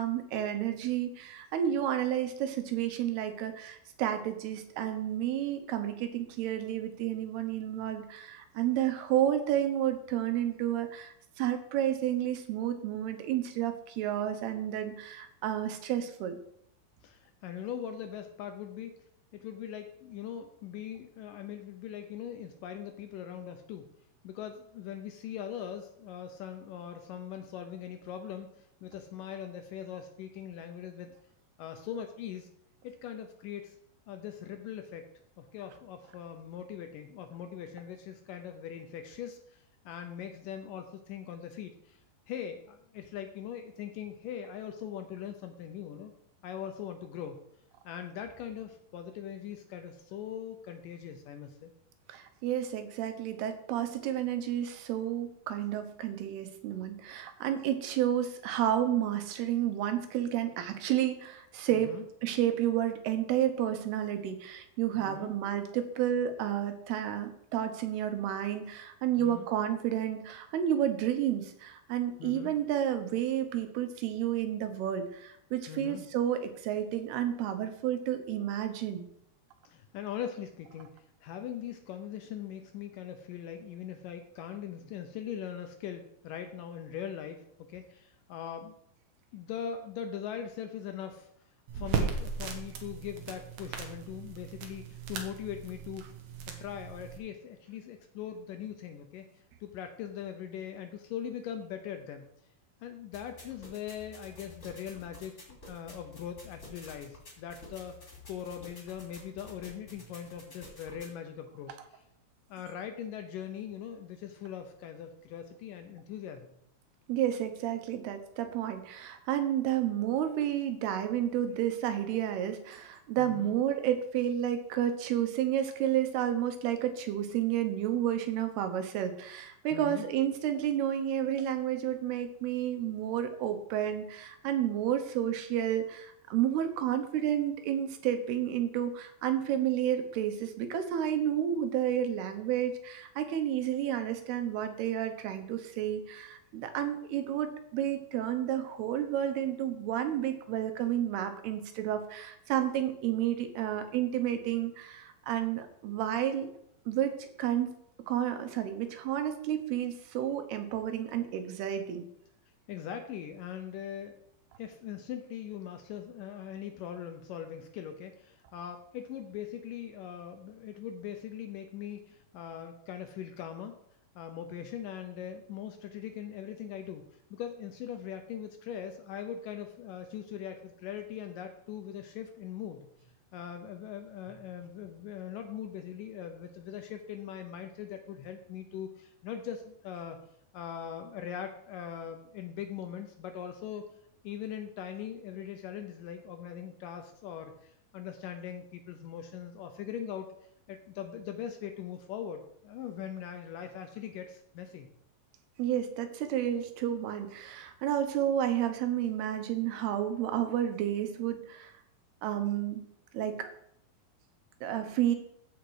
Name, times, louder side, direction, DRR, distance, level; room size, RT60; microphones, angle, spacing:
voice 1, 0.0-16.4 52.1-61.9 62.2-79.1 117.1-156.5 156.9-157.7 158.1-162.0 205.6-211.7 212.2-212.9 213.1-213.5 214.6-215.2, right 11 dB, 90° right, 7 dB, 3.0 m, -31 dB
voice 2, 17.0-18.9 19.3-23.9 24.2-31.2 31.6-32.5 32.8-33.8 34.1-35.1 35.4-42.0 42.3-46.1 46.4-47.4 47.9-51.7 61.7-62.1 65.0-65.3 69.2-69.5 72.2-72.5 75.7-76.1 79.6-88.7 89.3-91.3 91.7-96.0 96.6-99.3 99.6-102.3 102.8-108.0 108.3-112.0 112.5-116.5 123.2-123.6 129.7-130.1 162.7-164.2 164.6-173.8 174.2-182.9 183.3-190.2 190.5-193.8 194.2-200.3 200.7-204.9, left 9 dB, 75° left, 7 dB, 2.1 m, -41 dB
sound 1, 91.7-97.2, right 6 dB, 60° right, 2.1 m, -37 dB
sound 2, 103.1-111.1, left 2 dB, 20° left, 2.3 m, -51 dB
14.5 x 5.1 x 4.8 m, 0.73 s
omnidirectional pair, 4.5 m